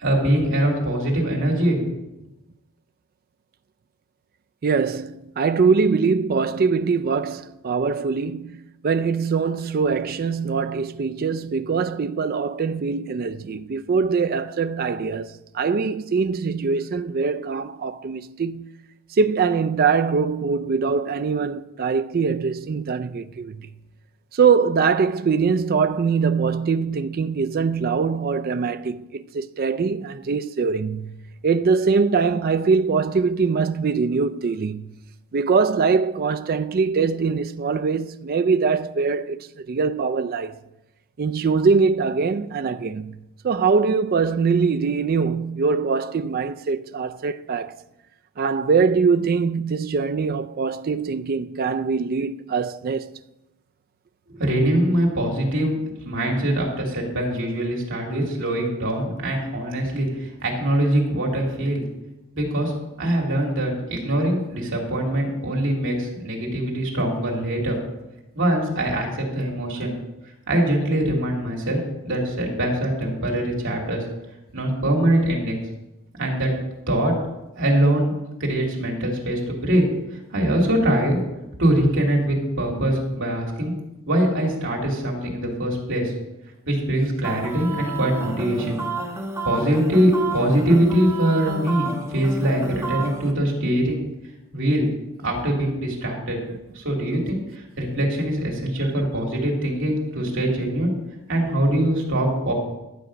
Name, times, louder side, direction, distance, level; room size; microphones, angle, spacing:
voice 1, 0.0-1.8 54.3-55.8 56.0-61.8 62.3-62.7 63.0-67.8 68.3-69.9 70.5-71.8 72.0-74.0 74.5-75.6 76.2-76.5 76.9-77.1 77.6-78.1 78.4-79.8 80.3-81.2 81.6-83.7 84.1-86.1 86.7-88.8 89.4-94.0 94.5-94.9 95.2-96.4 96.7-100.9 101.3-102.5, right 1 dB, 60° right, 2.6 m, -22 dB
voice 2, 4.6-18.7 19.1-23.7 24.3-34.9 35.3-40.6 41.2-43.2 43.4-47.8 48.4-53.1 99.9-100.0, right 5 dB, 40° right, 0.4 m, -22 dB
sound 1, 87.2-93.3, right 3 dB, 10° right, 1.1 m, -31 dB
11.5 x 7.6 x 5.1 m
head